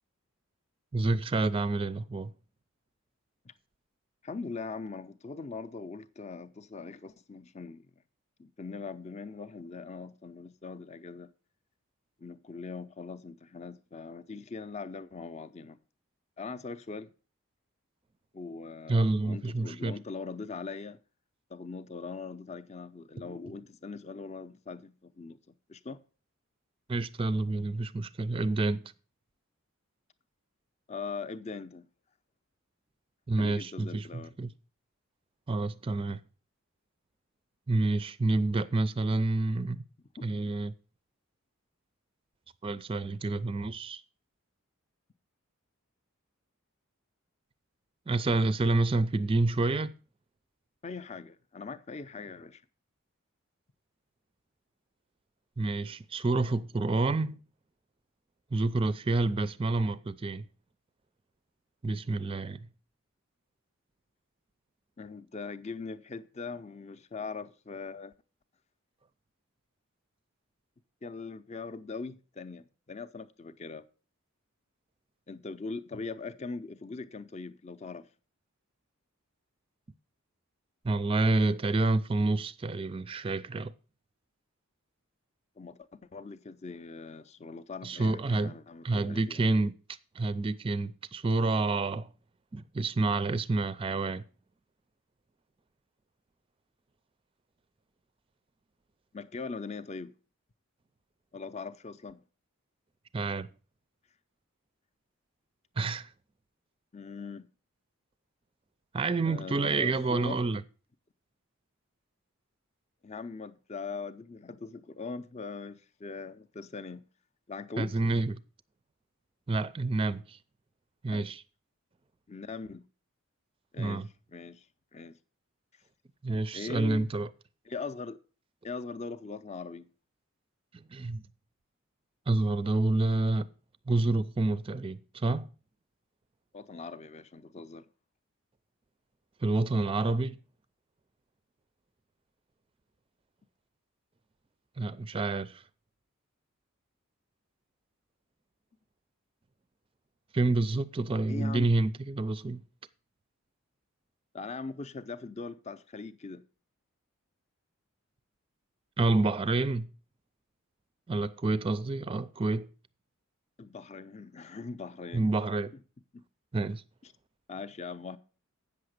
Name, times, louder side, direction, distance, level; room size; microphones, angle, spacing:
voice 1, 0.9-2.3 18.9-19.9 26.9-28.8 33.3-34.5 35.5-36.2 37.7-39.8 40.2-40.7 42.6-44.0 48.1-49.9 55.6-57.4 58.5-60.4 61.8-62.6 80.8-83.7 87.8-88.5 88.8-89.7 90.2-92.1 92.5-94.2 103.1-103.5 105.8-106.1 108.9-110.6 117.8-118.3 119.5-120.4 121.0-121.4 123.8-124.1 126.2-127.3 130.7-131.2 132.3-133.5 133.9-135.5 139.4-140.4 144.8-145.6 150.3-152.6 159.0-159.9 161.1-162.7 165.1-165.7 166.5-166.8, right 2 dB, 25° right, 0.4 m, -28 dB
voice 2, 4.2-7.9 8.4-11.3 12.2-15.8 16.4-17.1 18.3-21.0 21.5-25.4 25.7-26.0 30.9-31.9 33.4-34.4 40.2-40.3 50.8-52.6 65.0-68.1 71.0-73.8 75.3-78.1 85.6-89.4 99.1-100.1 101.3-102.2 106.9-107.5 109.3-110.4 113.0-117.0 117.5-118.0 121.1-121.2 122.3-122.8 123.7-124.0 124.3-124.7 124.9-125.1 126.5-127.1 127.7-128.2 128.6-129.9 136.5-137.9 151.3-151.6 154.3-156.4 163.6-165.3 166.1-166.2 167.0-167.1 167.5-168.2, left 4 dB, 30° left, 0.5 m, -41 dB
8.6 x 6.8 x 6.5 m
head